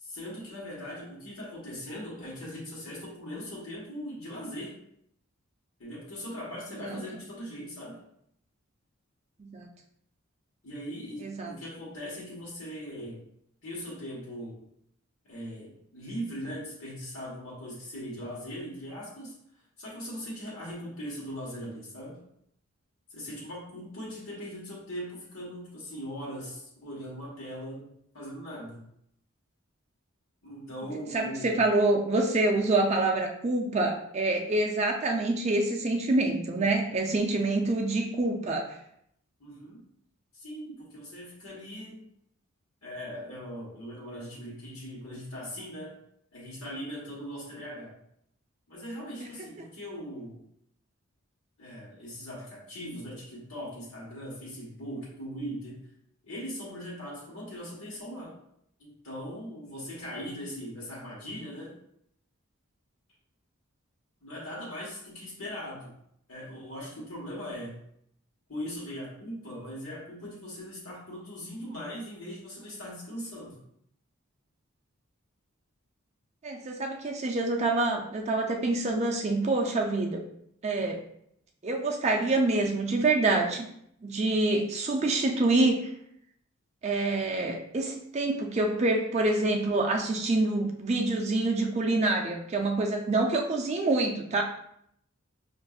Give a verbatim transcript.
Sendo que, na verdade, o que está acontecendo é que as redes sociais estão comendo o seu tempo de lazer, entendeu? Porque o seu trabalho você vai fazendo Exato, de todo jeito, sabe? exato, E aí, o que exato. acontece é que você tem o seu tempo é, livre, né, desperdiçado numa coisa que seria de lazer, entre aspas, só que você não sente a recompensa do lazer ali, sabe? Você sente uma culpa de ter perdido seu tempo ficando, tipo assim, horas olhando uma tela, fazendo nada. Então, Sabe que você o... falou, você usou a palavra culpa, é exatamente esse sentimento, né? É sentimento de culpa. Uhum. Sim, porque você fica ali. É, eu, eu e meu namorado, a gente brinca que a gente, quando a gente tá assim, né? É que a gente tá alimentando o nosso T D A H. Mas é realmente tipo assim, porque o, é, esses aplicativos, né? TikTok, Instagram, Facebook, Twitter, eles são projetados para manter nossa atenção lá. Então, você cair nesse, nessa armadilha, né? Não é nada mais do que esperado. É, eu acho que o problema é, com isso vem a culpa, mas é a culpa de você não estar produzindo mais em vez de você não estar descansando. É, você sabe que esses dias eu tava, eu tava até pensando assim, poxa vida, é, eu gostaria mesmo, de verdade, de substituir é, esse tempo que eu perco, por exemplo, assistindo videozinho de culinária, que é uma coisa, não que eu cozinhe muito, tá?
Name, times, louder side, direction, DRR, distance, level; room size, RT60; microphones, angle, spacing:
voice 1, 0.0-4.8 5.8-8.0 10.6-13.2 13.6-14.6 15.2-19.4 19.8-22.2 23.1-27.9 28.1-28.8 30.4-31.6 34.5-34.6 39.4-39.8 40.3-42.0 42.8-46.0 46.3-48.0 48.7-50.4 51.6-55.9 56.2-58.3 58.8-61.7 64.2-65.9 66.3-67.8 68.5-73.6, equal, 75° left, -6 dB, 1.3 m, -40 dB
voice 2, 11.2-11.5 31.1-38.8 76.4-80.2 80.6-81.0 81.6-83.7 84.0-85.9 86.8-94.4, right 2 dB, 30° right, 1 dB, 0.4 m, -26 dB
5.9 x 2.5 x 2.3 m, 0.71 s
head